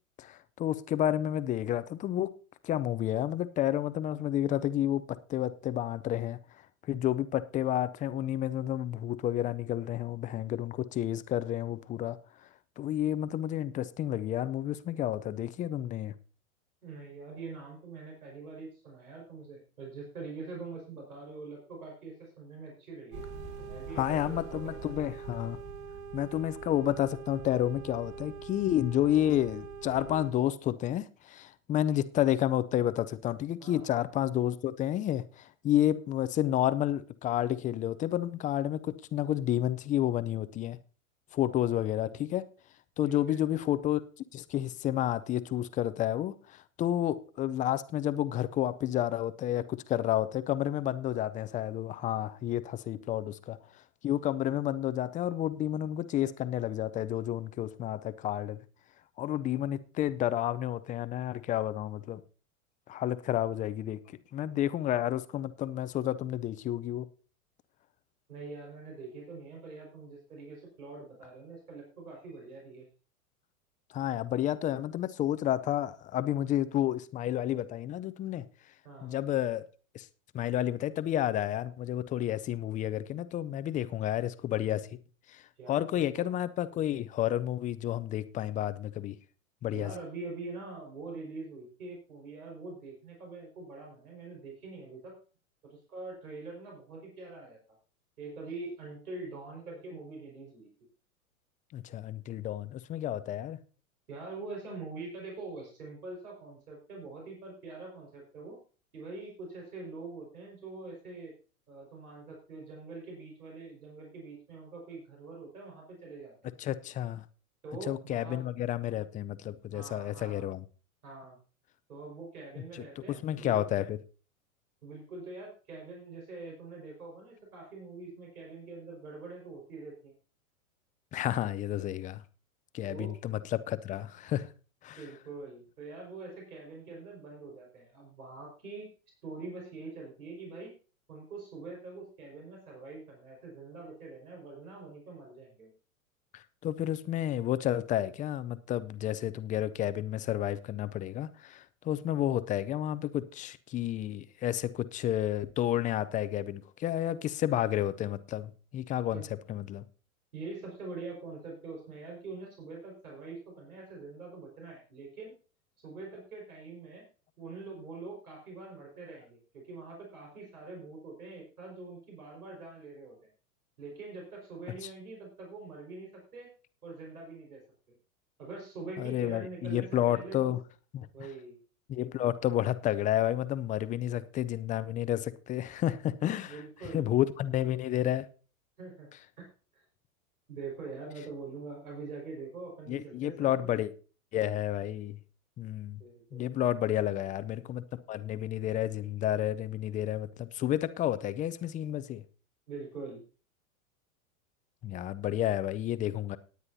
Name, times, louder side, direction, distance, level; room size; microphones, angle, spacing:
voice 1, 0.2-2.3 2.6-6.4 6.9-12.2 12.8-16.1 24.0-25.6 26.1-40.8 41.3-42.4 43.0-44.0 44.3-53.6 54.0-58.6 59.2-62.2 62.9-64.0 64.3-67.1 73.9-78.4 79.0-79.6 79.9-80.1 80.3-84.9 85.3-85.4 85.7-89.2 89.6-89.9 101.7-103.6 116.6-117.2 117.9-120.6 123.1-124.0 131.1-132.2 132.7-134.5 134.8-135.0 146.3-159.2 159.5-159.8 174.8-174.9 179.0-180.6 180.9-181.1 181.9-186.6 186.9-188.3 192.9-193.9 194.3-195.2 195.6-196.0 196.3-202.2 204.8-206.4, left 12 dB, 20° left, 0.5 m, -30 dB
voice 2, 16.8-23.2 23.6-24.9 33.6-33.9 43.0-43.4 68.3-72.9 78.8-79.2 85.6-86.2 89.7-95.2 95.6-97.6 98.2-100.7 103.2-103.3 104.1-108.6 108.9-111.3 111.7-116.3 117.6-118.4 119.7-120.5 121.0-121.4 121.9-123.6 124.8-130.1 132.9-133.2 135.0-138.9 139.2-140.7 141.1-145.7 159.1-159.3 160.3-165.3 165.8-167.0 167.4-173.2 173.8-176.5 176.8-177.6 178.4-180.5 181.1-181.6 186.5-187.1 188.8-189.1 189.4-189.5 189.7-189.8 190.5-193.7 196.0-196.5 202.7-203.3, right 3 dB, 85° right, 5.3 m, -44 dB
sound 1, 23.1-30.3, right 5 dB, 60° right, 6.0 m, -43 dB
18.5 x 9.6 x 2.7 m
hypercardioid pair, 110°, 43 cm